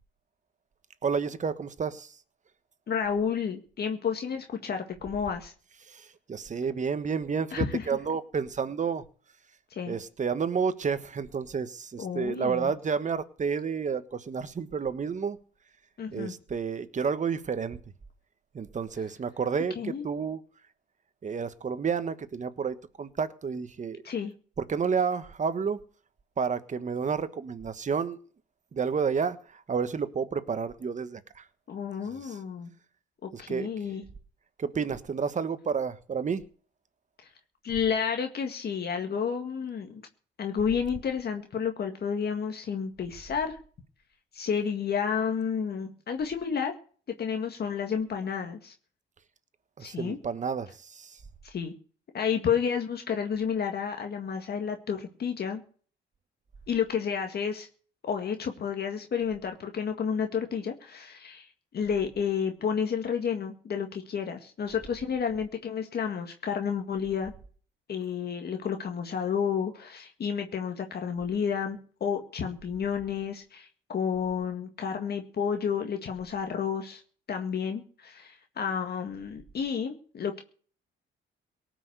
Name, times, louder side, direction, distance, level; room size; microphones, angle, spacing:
voice 1, 1.0-2.2 5.9-9.0 9.9-15.4 16.1-17.8 18.5-20.4 21.2-24.0 24.6-25.8 26.4-28.2 28.7-31.4 32.1-32.4 33.3-33.7 34.6-36.4 49.8-51.2, right 6 dB, 40° right, 1.4 m, -30 dB
voice 2, 2.9-5.5 7.5-7.9 9.7-10.0 12.0-12.7 16.0-16.3 19.8-20.1 24.0-24.3 31.7-32.7 33.2-34.0 37.6-40.0 40.4-43.6 44.3-46.7 47.1-48.7 49.8-50.2 51.4-51.7 52.1-55.6 56.7-57.7 58.0-67.3 67.9-77.0 77.3-80.4, left 7 dB, 55° left, 1.9 m, -31 dB
18.5 x 6.3 x 8.0 m
cardioid pair, 90°, 20 cm